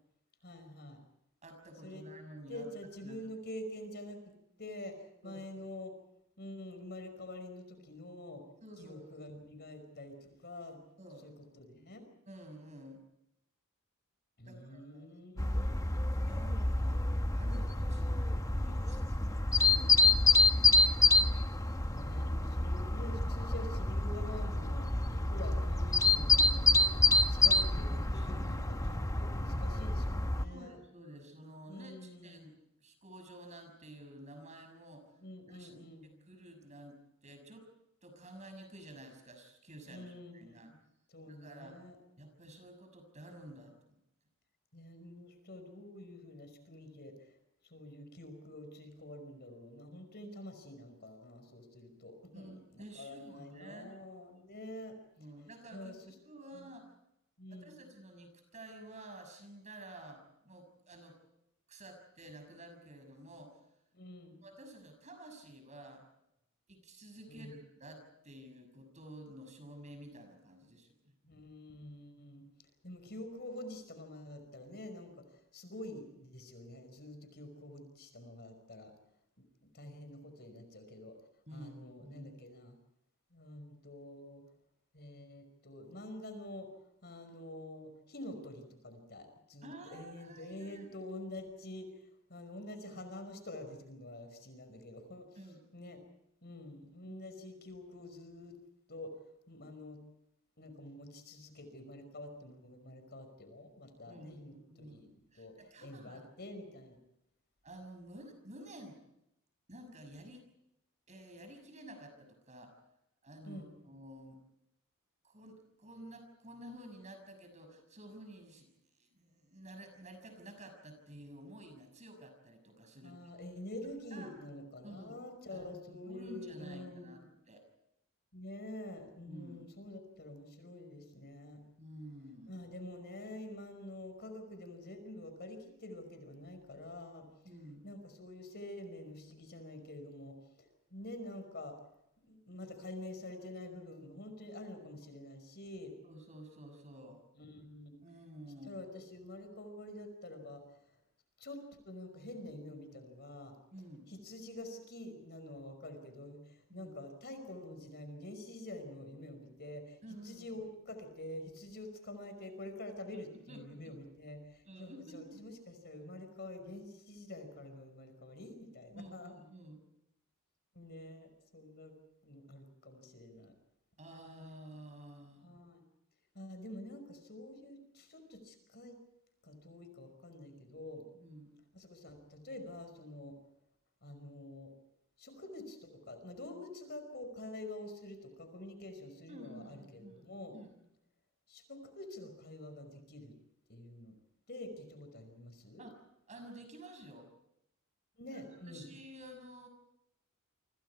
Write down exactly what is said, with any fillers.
はいはい。会ったこそれとないのにってじゃあ自分の経験じゃなくて前の、うん、生まれ変わりの時のそうそう。記憶が蘇ったりとかそういうことでね。うんうん。うーだからもう本ん。当にどういうのかある途中どうしてたのかなっていう感じ。ね、それをね、普通じゃ知りようがないものをいくらね、ニュースになっても調べてもね、ちょっと難しいですよそうです、ね。そうです。そのうね、地ん。点飛行場なんていう名前もうんう出してんくるなんてちょっと考えにくいじゃないですか、きゅうさいのうん。う少年が。ん。そうだから、ね。やっぱりそういうことってあるんだと思って。ね、もうそしたらどういうふうな仕組みでそういう記憶が移り変わるんだろうな。本当に魂なのかな、そうすると。うん、わからでしょうないなね。あ。ね。うん、だからいや、そし、結局は、うん。私たちの肉体は死んだらもうあの腐ってなくなるけれども、うん。私たちの魂は生き続けるんうん。だっていうことの証明みたいな感じですよね。うーん。でも記憶を保持したままだったらね、なんかすごいですよね。ずーっと記憶を保持したままだったら大変なことになっちゃうけど、うん。あの、なんだっけな、うーんと、えーっと、漫画の、あの、火の鳥とかみたい。ずーっと延々とあ延々と同じ、あの、同じ花の人が出てくるのは不思議なんだけど、あ、うん。ね、うん、同じ記憶をずーっと、あの、なんか持ち続けて生まれ変わっても生まれ変わってもまたね火のうん。鳥と縁があってみたいな。あの、無、無念、なんかやり、えーやりきれなかったとか、あの、うんこん、こんな、こんな風になったけど、そういう風にしなれ、なりたくなかったっていう思いが強かったりとかするあーエネルギーなのかうん、な、じゃあそう残るんじゃいう、ないかなって。うん、ねえ、うん、うん、そうだったら面白いですね。うん、まあでもね、今の科学でも全部分かりきってるわけではないから、うん、なんかそういう生命の不思議じゃないけれども、ね、なんかまだ解明されてない部分が本当にあるのかもしれないし、そうそうそうそうん、う。うそしたらん、私生まれ変わりだったらば、ちょっとなんか変な夢を見たのが、うん。羊が好きなのはわかるけど、なんか太古の時代の原始時代の夢を見て、うん。羊を追っかけて、羊を捕まえて、これから食べるっていう夢を見て、うなんかじゃあん。私もしかしたら生まれ変わり、原始時代からの生まれ変わりみたいうん。うな。ん。ね、そんなのあるかもしれない。あはい。あ、でもなんかそういうちょっと近いか遠いかわかんないけど、あ、うん。あさこさん、例えばその、あの、植物とか、まあ、動物がこう会話をするとかコミュニケーションすうん。るのはあるけれどうん。うも、ん。植物が会話ができるっていうのって聞いたことあります？あ、あの、できますよ。あの、ね、うん。私、あの、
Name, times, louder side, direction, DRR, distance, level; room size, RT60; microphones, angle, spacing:
voice 1, 0.4-1.0 1.8-2.0 2.5-4.2 4.6-5.9 6.4-8.4 8.8-10.8 11.2-12.0 14.4-15.9 21.9-30.8 31.7-32.4 35.2-36.1 39.9-40.7 41.1-42.0 44.7-47.4 47.6-55.0 55.7-56.1 56.5-56.7 57.4-57.8 63.9-64.4 67.3-67.6 71.2-72.5 72.8-75.2 75.5-78.9 79.6-81.2 81.5-82.8 83.3-84.4 84.9-86.7 87.0-91.9 92.3-95.3 95.7-96.0 96.4-98.6 98.9-99.1 99.5-100.0 100.6-105.1 105.4-105.5 105.8-107.0 113.5-113.7 123.0-127.1 128.3-131.6 132.5-137.3 137.8-140.3 140.9-141.8 142.2-145.9 147.4-148.0 148.6-150.6 151.4-153.5 154.1-160.0 160.2-169.3 170.8-171.9 172.2-173.5 175.4-175.8 176.4-179.0 179.4-181.0 181.7-183.4 184.0-184.7 185.2-190.5 191.5-193.3 193.7-194.1 194.5-195.8 198.2-198.9, left 1 dB, 50° left, 8 dB, 5.4 m, -47 dB
voice 2, 1.4-2.7 3.0-3.3 5.2-5.7 8.6-9.3 11.0-11.3 12.3-13.1 14.5-15.1 15.4-17.0 17.3-20.9 28.0-28.8 30.5-35.1 35.5-35.7 36.2-37.7 38.0-40.7 41.2-41.8 42.2-43.7 52.3-54.0 55.2-56.0 56.2-56.9 57.5-61.2 61.7-63.6 64.4-66.0 66.7-71.1 81.5-82.3 89.6-90.9 95.3-95.7 97.1-97.2 104.1-105.0 105.3-106.3 107.6-109.0 109.7-110.5 111.1-112.7 113.2-114.4 115.2-118.7 119.0-123.4 124.1-124.4 124.8-125.2 125.5-127.6 129.2-129.6 131.8-132.6 137.4-137.8 146.0-147.2 148.0-148.7 153.7-154.1 156.7-156.9 160.0-160.6 163.1-163.9 164.6-165.3 168.9-169.8 174.0-175.6 181.1-181.5 189.3-190.8 195.8-196.0 196.3-197.3 198.3-199.7, right 1 dB, 35° right, 6 dB, 6.4 m, -52 dB
Great Tit, 15.4-30.4, left 3 dB, 15° left, 1.0 m, -28 dB
29.0 x 26.0 x 4.8 m, 0.81 s
head